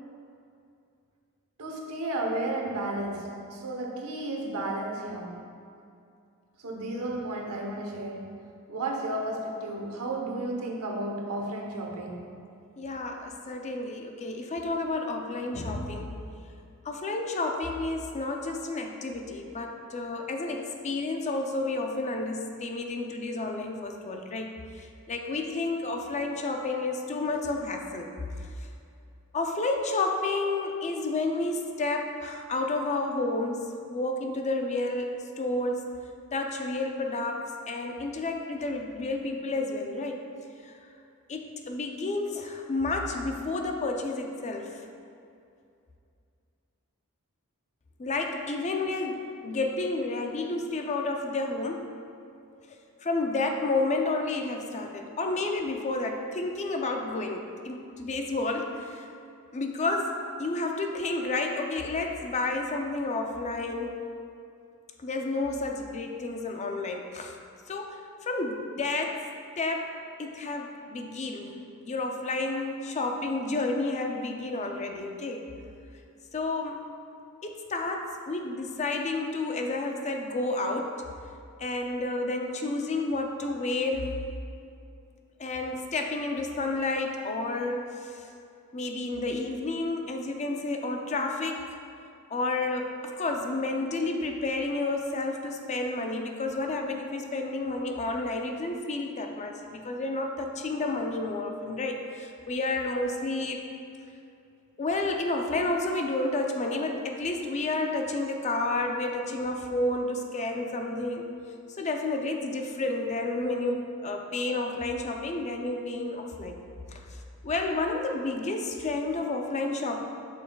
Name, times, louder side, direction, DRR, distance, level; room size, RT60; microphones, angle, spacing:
voice 1, 1.6-5.5 6.6-12.3, right 1 dB, 75° right, 1 dB, 0.9 m, -33 dB
voice 2, 12.8-16.1 16.8-24.5 24.8-28.1 28.4-28.5 29.3-35.9 36.3-40.2 40.6-40.7 41.3-44.7 48.0-51.9 53.0-59.0 59.5-63.9 65.0-67.3 67.7-69.2 69.6-69.9 70.2-71.5 71.9-75.4 76.3-76.8 77.4-80.9 81.6-84.2 85.4-88.1 88.7-91.7 92.3-92.9 93.2-103.6 104.8-111.2 111.8-116.6 116.9-117.0 117.4-120.1, left 2 dB, 30° left, 3 dB, 0.5 m, -30 dB
7.0 x 6.3 x 2.3 m, 2.5 s
head